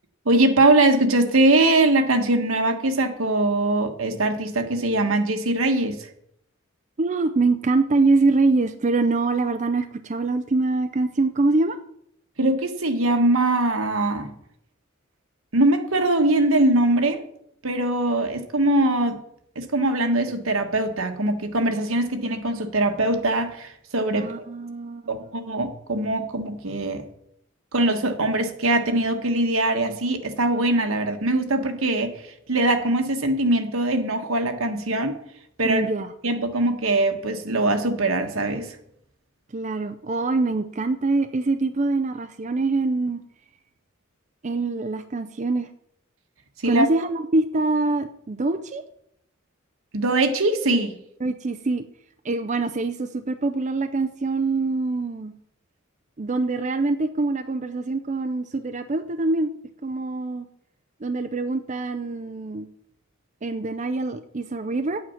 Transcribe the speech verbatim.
Oye, Paula, ¿escuchaste la canción nueva que sacó esta artista que se llama Jessie Reyes? ¡Ah! Me encanta Jessie Reyes, pero no, la verdad no he escuchado la última canción. ¿Cómo se llama? Creo que se llama, no me acuerdo bien del nombre, pero es como, es como hablando de su terapeuta, como que conversaciones que tiene con su terapeuta sobre Ah, cómo, cómo, como que con los hombres que ha tenido que lidiar y así, está buena, la verdad. Me gusta porque le da como ese sentimiento de enojo a la canción, pero al mismo ya, tiempo como que pues lo va a superar, ¿sabes? claro. Hoy me encanta e- ese tipo de narraciones en, en las canciones. Sí, la ¿Conoces al artista Doechii? Doechi, sí. Doechii, sí. Eh, bueno, se hizo súper popular la canción donde realmente es como una conversación con su terapeuta también. Es como donde le preguntan en Denial is a River.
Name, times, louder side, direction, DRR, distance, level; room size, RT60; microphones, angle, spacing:
voice 1, 0.2-6.1 12.4-14.3 15.5-17.2 17.6-19.2 19.5-24.3 25.1-27.1 27.7-35.2 35.6-35.8 36.2-38.8 46.6-46.9 49.9-51.0, right 2 dB, 80° right, 6 dB, 1.4 m, -22 dB
voice 2, 7.0-11.8 24.2-25.2 35.6-36.1 39.5-43.2 44.4-45.7 46.7-48.8 51.2-51.8 52.2-55.3 56.2-59.5 59.8-60.5 61.0-62.7 63.4-65.0, right 3 dB, 35° right, 7 dB, 0.5 m, -24 dB
9.0 x 8.6 x 5.8 m, 0.71 s
head